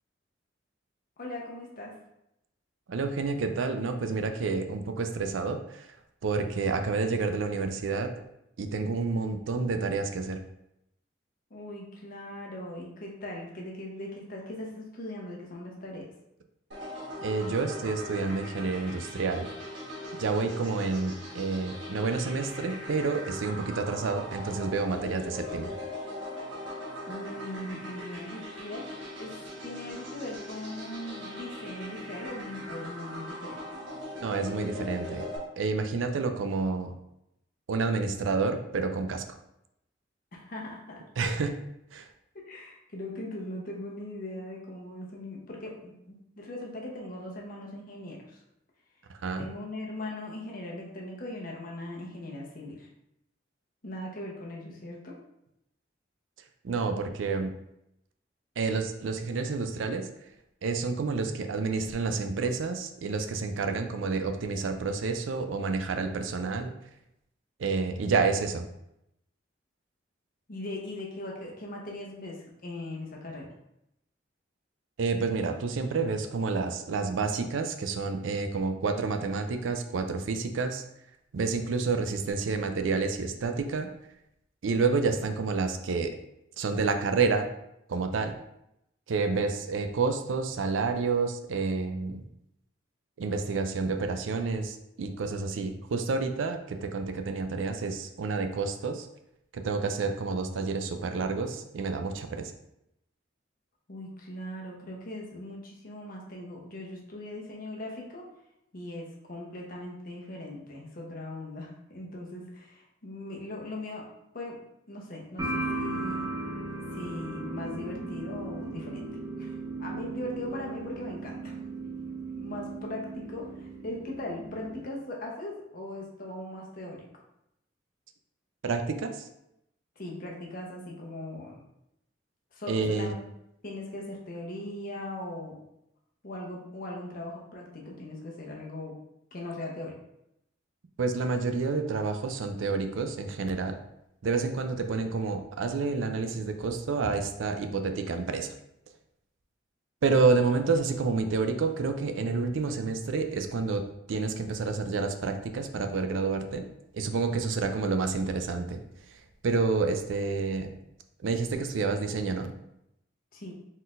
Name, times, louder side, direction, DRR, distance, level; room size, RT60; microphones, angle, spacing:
voice 1, 1.2-1.9 11.5-16.1 27.1-29.3 29.6-33.6 40.3-41.3 42.3-48.4 49.4-52.9 53.8-55.1 70.5-73.5 103.9-108.3 108.7-114.0 114.3-114.6 114.9-116.3 116.9-119.1 119.4-121.6 122.4-127.0 130.0-131.6 132.5-133.3 133.6-135.6 136.2-138.9 139.3-139.9 163.3-163.5, left 1 dB, 50° left, -1 dB, 0.9 m, -39 dB
voice 2, 2.9-5.9 6.2-8.1 8.6-10.4 17.2-19.5 20.2-25.7 34.2-35.3 35.6-36.9 37.7-39.2 41.2-41.5 41.9-42.1 49.1-49.5 56.6-57.5 58.6-60.1 60.6-66.7 67.6-68.6 75.0-80.8 81.3-83.9 84.6-86.2 86.6-87.5 87.9-88.4 89.1-92.2 93.2-99.1 99.5-102.5 128.6-129.3 132.7-133.1 141.0-143.8 144.2-148.5 150.0-156.7 156.9-158.8 159.4-160.7 161.2-162.5, right 4 dB, 85° right, 7 dB, 0.4 m, -29 dB
sound 1, 16.7-35.4, left 1 dB, 65° right, 1.2 m, -40 dB
sound 2, 115.4-124.9, right 3 dB, 20° right, 0.6 m, -36 dB
4.2 x 3.8 x 2.5 m, 0.81 s
head